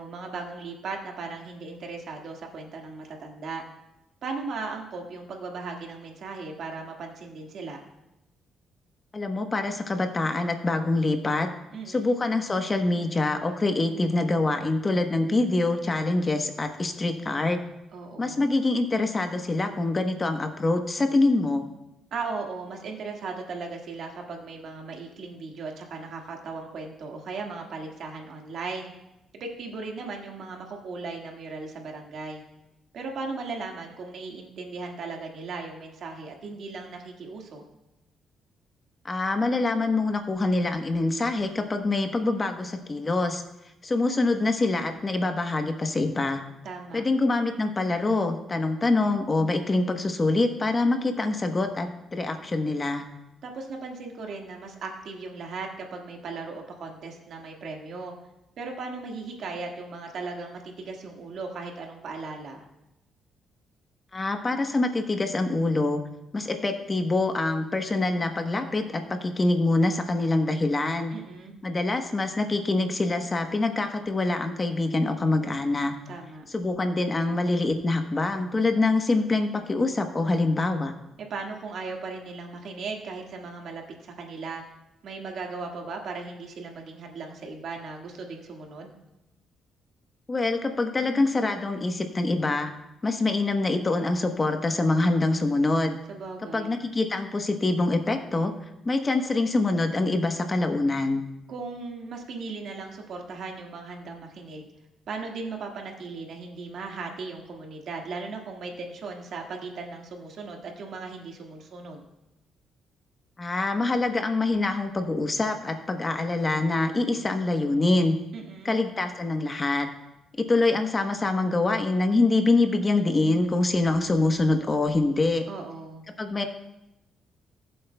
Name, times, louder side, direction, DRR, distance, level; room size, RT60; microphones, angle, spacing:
voice 1, 0.0-3.6 4.2-7.8 11.7-12.2 17.9-18.5 22.1-28.9 29.4-32.4 32.9-37.6 46.6-47.0 53.4-58.2 58.6-62.6 71.1-71.6 76.1-76.4 81.3-84.6 85.0-88.9 96.1-96.8 101.5-104.7 105.1-112.0 118.3-118.8 125.5-126.0, right 4 dB, 65° right, 1 dB, 1.8 m, -37 dB
voice 2, 9.1-11.5 11.9-17.6 18.2-21.7 39.0-43.4 43.8-46.4 46.9-53.0 64.1-66.0 66.3-71.1 71.6-75.9 76.5-80.9 90.3-92.7 93.0-96.0 96.5-98.5 98.8-101.2 113.4-118.2 118.6-119.9 120.4-125.4 126.2-126.5, left 2 dB, 25° left, 5 dB, 1.1 m, -25 dB
19.0 x 7.8 x 2.3 m, 0.90 s
cardioid pair, 90°, 0 cm